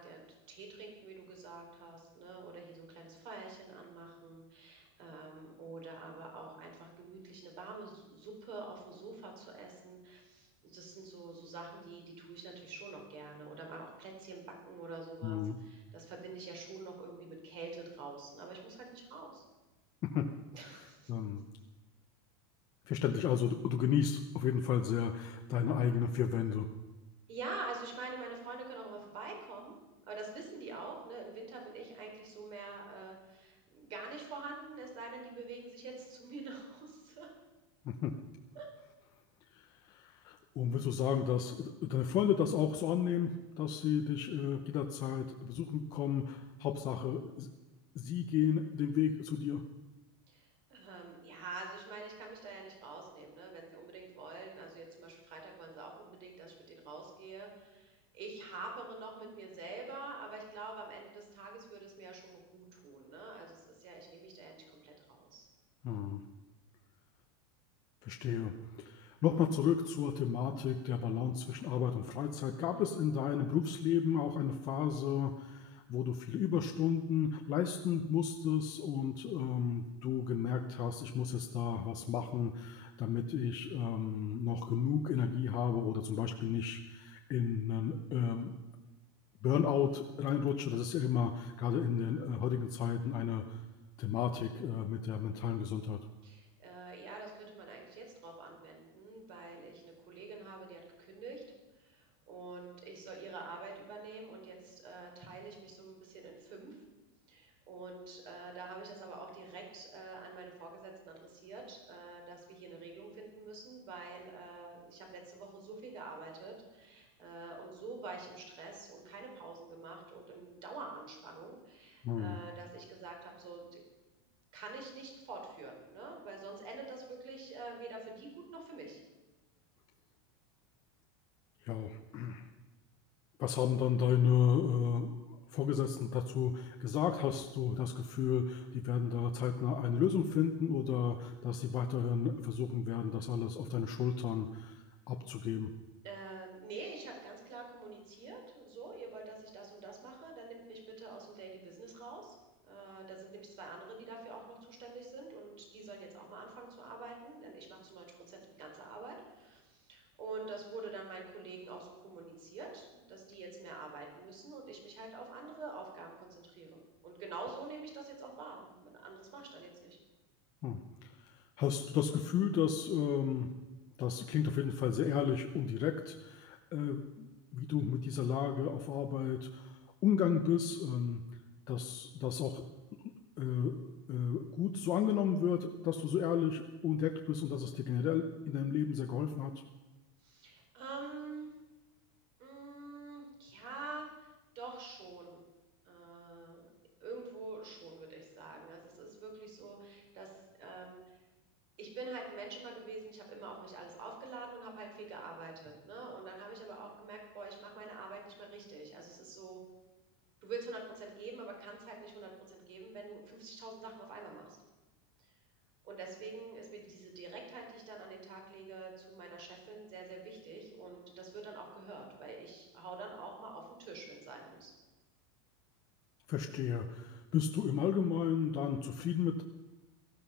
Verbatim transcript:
Der Tee trinken, wie du gesagt hast, ne, oder hier so 'n kleines Feuerchen anmachen, ähm, oder aber auch einfach gemütlich 'ne warme S Suppe aufm Sofa zu essen. Das sind so so Sachen, die die tue ich natürlich schon noch gerne oder mal auch Plätzchen backen oder so was. Mhm. Das verbinde ich ja schon noch irgendwie mit Kälte draußen, aber ich muss halt nicht raus. Ähm verständlich. Also, du du genießt auf jeden Fall sehr deine eigenen vier Wände. Ja, also ich meine, meine Freunde können auch mal vorbeikommen, aber das wissen die auch, ne? Im Winter bin ich eigentlich so mehr, äh, gar nicht vorhanden, es sei denn, die bewegen sich jetzt zu mir nach Hause. Und würdest du sagen, dass d deine Freunde das auch so annehmen, dass sie dich, äh, jederzeit besuchen kommen? Hauptsache, s sie gehen den Weg zu dir? Ähm, ja, also ich meine, ich kann mich da ja nicht rausnehmen, ne? Wenn sie unbedingt wollen also jetzt zum Beispiel Freitag wollen sie auch unbedingt, dass ich mit denen rausgehe. Ich hadere noch mit mir selber, aber ich glaube, am Ende des Tages würde es mir ja schon gut tun, ne? Also, es ist ja ich nehme mich da ja nicht komplett raus. Mhm. Verstehe. Noch mal zurück zur Thematik der Balance zwischen Arbeit und Freizeit. Gab es in deinem Berufsleben auch eine Phase, wo du viele Überstunden leisten musstest und, ähm, du gemerkt hast: „Ich muss jetzt da was machen, damit ich, ähm, noch genug Energie habe oder zum Beispiel nicht in 'nen, ähm, Burnout reinrutsche?“ Das ist ja immer grade in den, äh, heutigen Zeiten eine Thematik, äh, mit der mentalen Gesundheit. Äh, ja, das könnte man eigentlich jetzt drauf anwenden, weil ich 'ne Kollegin habe, die hat gekündigt und ich soll ihre Arbeit übernehmen und jetzt, äh, teile ich mich so 'n bisschen in fünf. Und, äh, da habe ich das aber auch direkt, äh, an meine Vorgesetzten adressiert, äh, dass wir hier 'ne Regelung finden müssen, weil, äh, ich habe letzte Woche so viel gearbeitet, äh, und so war ich im Stress und keine Pausen gemacht und in Daueranspannung, äh, Mhm. dass ich gesagt habe: „So, d kann ich nicht fortführen“, ne? Weil sonst endet das wirklich, äh, weder für die gut noch für mich. Ja. Was haben dann deine, äh, Vorgesetzten dazu gesagt? Hast du das Gefühl, die werden da zeitnah eine Lösung finden oder dass sie weiterhin versuchen werden, das alles auf deine Schultern abzugeben? Ähm, ne, ich habe ganz klar kommuniziert: „So, ihr wollt, dass ich das und das mache, dann nehmt mich bitte aus'm Daily Business raus.“ Äh, da sind nämlich zwei andere, die dafür auch noch zuständig sind und die sollen jetzt auch mal anfangen zu arbeiten, denn ich mache zu neunzig Prozent die ganze Arbeit. Und das wurde dann meinen Kollegen auch so kommuniziert, dass die jetzt mehr arbeiten müssen und ich mich halt auf andere Aufgaben konzentriere. Und genauso nehme ich das jetzt auch wahr. M anderes mache ich dann jetzt nicht. Hm. Hast du das Gefühl, dass, ähm das klingt auf jeden Fall sehr ehrlich und direkt, äh, wie du mit dieser Lage auf Arbeit umgegangen bist, ähm, dass das auch, äh, äh, gut so angenommen wird, dass du so ehrlich und direkt bist und dass es dir generell in deinem Leben sehr geholfen hat? Ähm, hm, ja, doch schon. Äh, irgendwo schon, würde ich sagen. Also, es ist wirklich so, dass, ähm ich bin halt 'n Mensch immer gewesen, ich habe immer auf mich alles aufgeladen und habe halt viel gearbeitet, ne? Und dann habe ich aber auch gemerkt: „Boah, ich mache meine Arbeit nicht mehr richtig.“ Also, es ist so, du willst hundert Prozent geben, aber kannst halt nicht hundert Prozent geben, wenn du fünfzigtausend Sachen auf einmal machst. Und deswegen ist mir diese Direktheit, die ich dann an den Tag lege zu meiner Chefin, sehr, sehr wichtig und das wird dann auch gehört, weil ich haue dann auch mal auf 'n Tisch, wenn's sein muss. Verstehe. Bist du im Allgemeinen dann zufrieden mit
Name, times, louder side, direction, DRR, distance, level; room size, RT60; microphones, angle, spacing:
voice 1, 0.0-19.4 20.5-21.1 27.3-29.7 30.1-37.3 38.5-38.7 50.3-65.5 70.9-71.0 72.6-72.9 96.2-101.4 101.8-106.8 107.3-123.8 124.5-129.0 146.0-152.4 152.6-170.0 190.2-191.5 192.4-195.4 195.8-196.6 197.0-201.2 201.8-209.6 210.4-214.6 215.2-215.3 215.8-224.7, right 3 dB, 35° right, 3 dB, 4.3 m, -47 dB
voice 2, 15.2-15.6 20.0-20.3 20.7-21.5 22.9-26.7 37.8-38.1 39.5-47.5 47.9-49.6 65.8-66.2 68.0-88.5 89.4-93.6 94.0-96.0 122.0-122.4 131.6-132.5 133.4-145.7 170.6-173.5 174.0-181.2 181.7-182.7 183.4-189.5 226.3-229.4, left 8 dB, 30° left, 3 dB, 0.8 m, -33 dB
18.0 x 14.0 x 5.7 m, 1.1 s
supercardioid pair, 170°, 14 cm